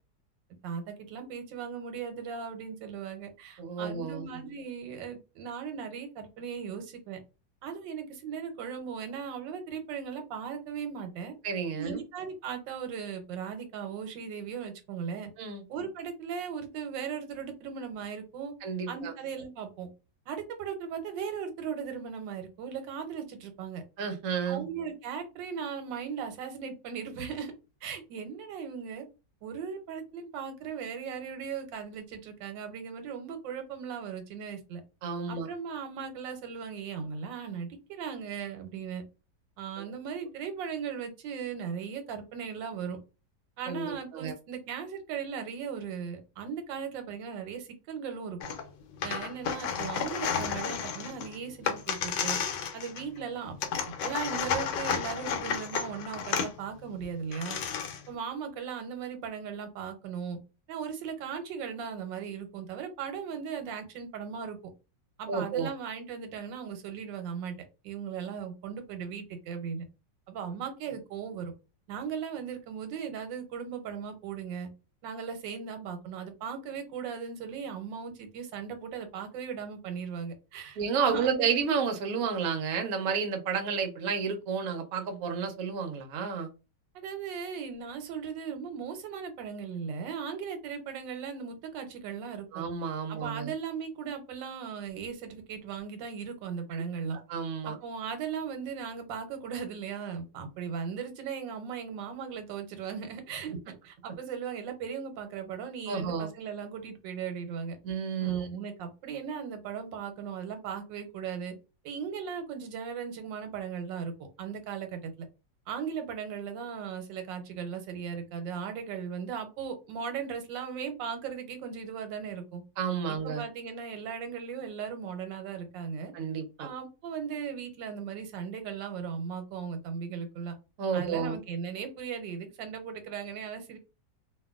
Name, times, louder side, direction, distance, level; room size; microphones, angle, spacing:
voice 1, 0.6-7.2 7.6-11.3 11.8-15.3 15.7-18.5 18.9-19.9 20.3-23.8 24.5-27.5 27.8-29.0 29.4-34.8 35.3-39.0 39.6-43.0 43.6-48.4 49.0-52.4 52.7-53.6 54.0-57.6 58.1-60.4 60.7-64.6 65.2-67.6 67.8-69.9 70.3-71.5 71.9-74.7 75.0-81.5 86.9-92.6 93.1-97.2 97.6-107.8 108.2-111.5 111.8-114.1 114.4-115.1 115.7-122.6 123.1-126.1 126.6-130.5 130.9-133.8, right 7 dB, 90° right, 1.4 m, -37 dB
voice 2, 3.6-4.3 11.4-12.0 15.4-15.6 18.6-19.1 24.0-24.6 35.0-35.5 43.7-44.3 65.3-65.7 80.8-86.5 92.5-93.5 96.7-96.8 97.1-97.8 105.9-106.3 107.8-108.5 122.8-123.4 126.1-126.7 130.8-131.4, right 6 dB, 65° right, 0.9 m, -31 dB
sound 1, 48.4-48.6 48.9-53.2 53.6-56.5 57.0-57.1 57.3-58.1, left 7 dB, 85° left, 1.3 m, -32 dB
2.9 x 2.5 x 2.3 m
omnidirectional pair, 2.0 m